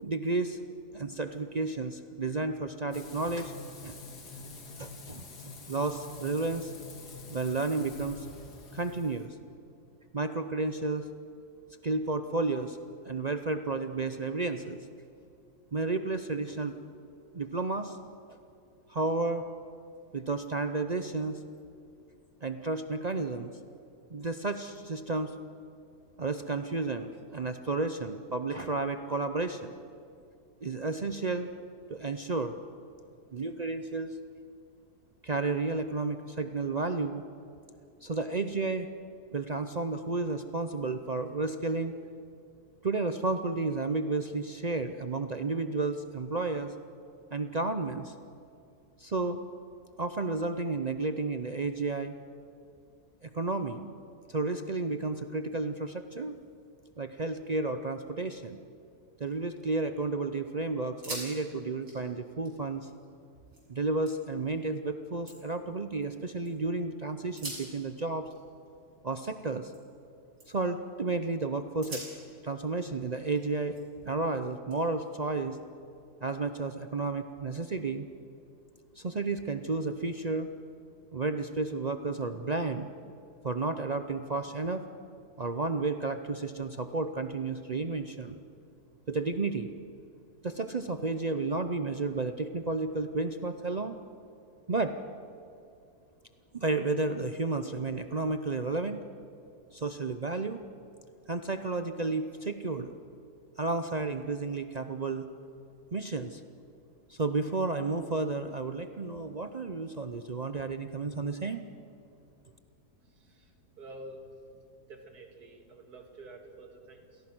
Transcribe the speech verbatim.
Degrees and certifications designed for static knowledge lost relevance when learning becomes continuous. Micro credentials, skill portfolios, and verified project based evidences may replace traditional diplomas. However, without standardizations and trust mechanisms, the such systems risk confusion and exploration. Public private collaboration is essential to ensure new credentials carry real economic signal value. So the A G I will transform the who is responsible for reskilling. Today, responsibility is ambiguously shared among the individuals, employers, and governments, so often resulting in neglecting in the A G I economy. So reskilling becomes a critical infrastructure like healthcare or transportation. There will be clear accountability frameworks are needed to define the who funds, delivers, and maintains workforce adaptability, especially during transitions between the jobs or sectors. So ultimately, the workforce transformation in the A G I era is a moral choice as much as economic necessity. Societies can choose a future where displaced workers are blamed for not adapting fast enough, or one where collective systems support continuous reinvention with a dignity. The success of A G I will not be measured by the technological benchmarks alone, but by whether the humans remain economically relevant, socially valued, and psychologically secured alongside increasingly capable missions. So before I move further, I would like to know what are your views on this. Do you want to add any comments on the same? Well, definitely, I would love to add further things.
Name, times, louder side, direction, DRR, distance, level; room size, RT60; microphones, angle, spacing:
voice 1, 0.0-0.6 0.9-3.5 3.8-3.9 4.8-5.2 5.7-6.7 7.3-8.3 8.7-9.4 10.1-11.1 11.8-12.8 13.0-14.8 15.7-16.7 17.3-18.0 18.9-19.4 20.1-21.4 22.4-23.5 24.1-25.3 26.2-29.7 30.6-31.5 31.9-32.5 33.3-34.2 35.2-37.2 38.0-38.9 39.3-41.9 42.8-46.7 47.3-48.1 49.0-49.4 50.0-52.1 53.2-53.9 54.3-56.4 57.0-58.6 59.2-62.9 63.7-68.3 69.0-69.7 70.5-72.0 72.4-73.8 74.0-75.6 76.2-78.1 79.0-80.5 81.1-82.9 83.4-84.9 85.4-88.4 89.1-89.7 90.4-94.0 94.7-94.9 96.5-99.0 99.7-100.6 101.3-102.9 103.6-105.3 105.9-106.4 107.1-111.6, right 3 dB, 50° right, 8 dB, 0.4 m, -32 dB
Frying (food), 2.9-9.3, left 3 dB, 75° left, 2.5 m, -46 dB
sound 1, 59.3-60.0 60.4-60.5 60.9-61.3 61.6-63.6 64.0-64.6 65.0-66.5 67.2-70.1 70.4-70.8 71.2-71.3 71.8-74.1 74.7-75.9, right 1 dB, 85° right, 7.6 m, -46 dB
voice 2, 113.8-114.2 114.9-117.2, right 2 dB, 70° right, 4 dB, 2.5 m, -48 dB
27.5 x 17.5 x 6.1 m, 2.5 s
omnidirectional pair, 1.7 m